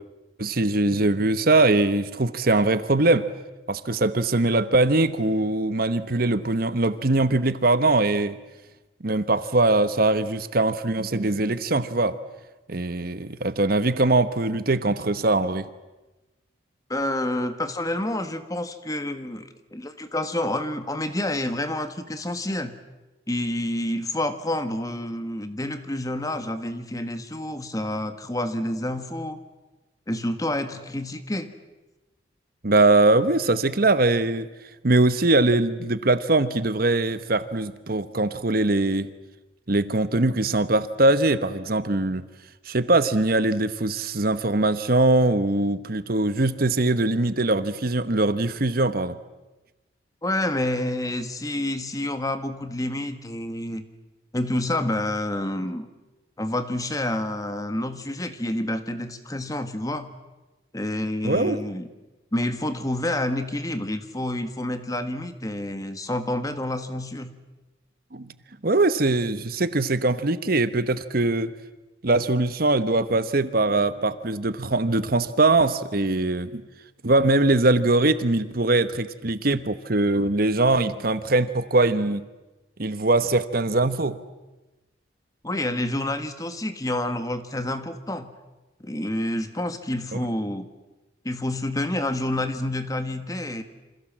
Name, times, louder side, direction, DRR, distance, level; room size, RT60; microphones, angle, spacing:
voice 1, 0.4-3.3 3.7-8.4 9.0-12.2 12.7-15.7 32.6-34.5 34.8-39.1 39.7-42.2 42.7-49.2 61.2-61.6 68.1-68.3 68.6-71.5 72.0-76.6 77.0-82.2 82.8-84.2 90.1-90.2, right 2 dB, 50° right, 13 dB, 1.1 m, -22 dB
voice 2, 16.9-22.7 23.3-29.4 30.1-31.5 50.2-53.8 54.3-55.9 56.4-60.1 60.7-61.9 62.3-67.3 85.4-88.3 88.8-90.6 91.2-93.6, left 1 dB, 20° left, 9 dB, 1.6 m, -28 dB
28.0 x 26.0 x 7.5 m, 1.1 s
head